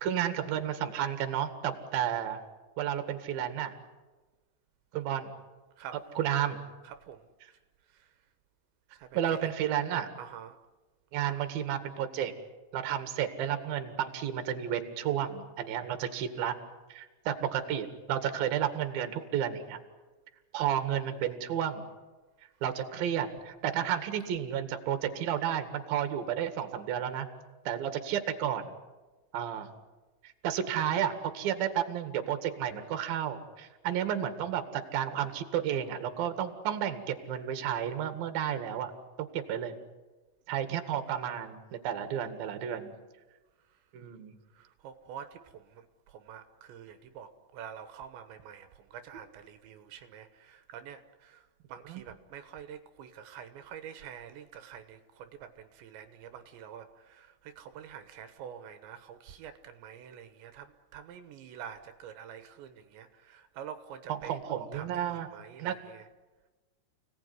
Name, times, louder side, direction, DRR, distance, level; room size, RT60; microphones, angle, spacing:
voice 1, 0.0-2.4 2.8-3.7 4.9-5.3 6.2-6.6 7.4-7.5 9.1-10.1 11.1-12.3 12.7-16.6 16.9-19.8 20.5-21.8 22.6-27.3 27.7-28.7 29.3-29.7 30.4-38.9 39.2-39.7 40.5-42.9 43.9-44.4 51.9-52.0 64.1-65.3 65.6-65.8, right 10 dB, 60° right, 8 dB, 3.5 m, -32 dB
voice 2, 6.9-7.2 7.9-8.1 8.9-9.5 10.2-10.6 44.5-64.4 64.7-66.0, right 8 dB, 85° right, 9 dB, 3.5 m, -47 dB
30.0 x 19.0 x 9.6 m, 1.2 s
omnidirectional pair, 5.0 m